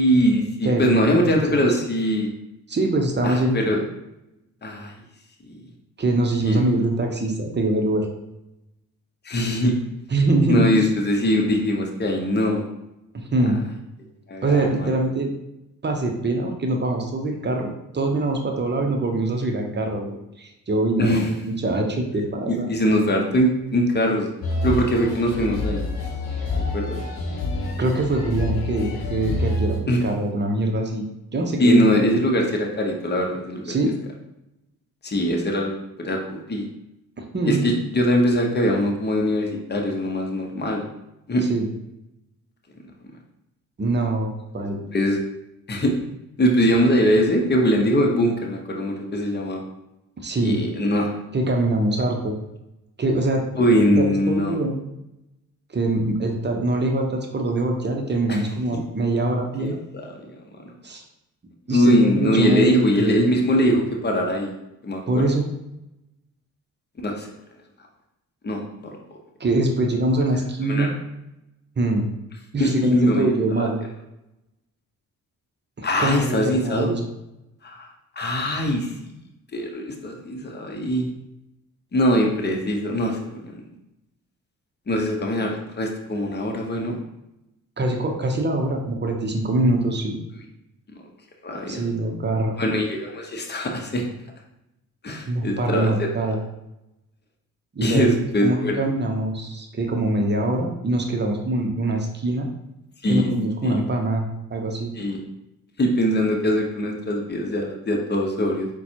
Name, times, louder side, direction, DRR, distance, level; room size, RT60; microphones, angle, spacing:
voice 1, 0.0-2.3 3.2-3.8 4.6-4.9 5.5-5.6 6.4-6.7 9.2-9.7 10.5-12.6 14.3-15.0 21.0-21.3 22.5-24.3 24.6-25.9 26.7-27.0 29.9-30.0 31.6-33.7 35.0-35.7 36.0-36.6 37.5-40.8 41.3-41.4 44.9-45.2 45.7-46.0 46.4-49.6 50.4-51.1 53.5-54.5 58.3-58.4 58.7-58.9 59.6-60.1 60.6-60.7 61.7-64.5 64.8-65.2 67.0-67.3 68.4-68.9 70.7-70.9 72.6-73.7 75.8-76.9 77.6-77.9 78.2-79.1 79.5-81.1 81.9-83.6 84.9-87.0 91.4-91.8 92.6-94.1 95.0-96.1 97.8-98.8 103.0-103.3 103.6-103.8 104.9-105.2 105.8-108.7, equal, 25° left, 1 dB, 0.8 m, -22 dB
voice 2, 0.6-1.6 2.7-3.6 6.0-8.1 10.1-10.9 13.1-13.6 14.4-15.3 15.8-22.7 27.8-31.0 31.3-32.1 33.7-33.9 37.3-37.7 41.5-41.7 43.8-44.8 50.2-50.6 51.3-52.3 53.0-53.4 53.7-54.8 55.7-59.8 60.8-61.0 61.7-63.1 65.1-65.4 69.4-70.9 71.8-72.1 72.5-73.8 75.8-77.1 87.8-90.2 91.7-92.6 95.3-96.4 97.7-98.1 98.4-102.5 103.1-104.9, right 2 dB, 25° right, 2 dB, 0.8 m, -23 dB
sound 1, 24.4-29.8, left 2 dB, 65° left, 0.9 m, -27 dB
4.0 x 2.3 x 2.8 m, 0.89 s
hypercardioid pair, 40°, 40 cm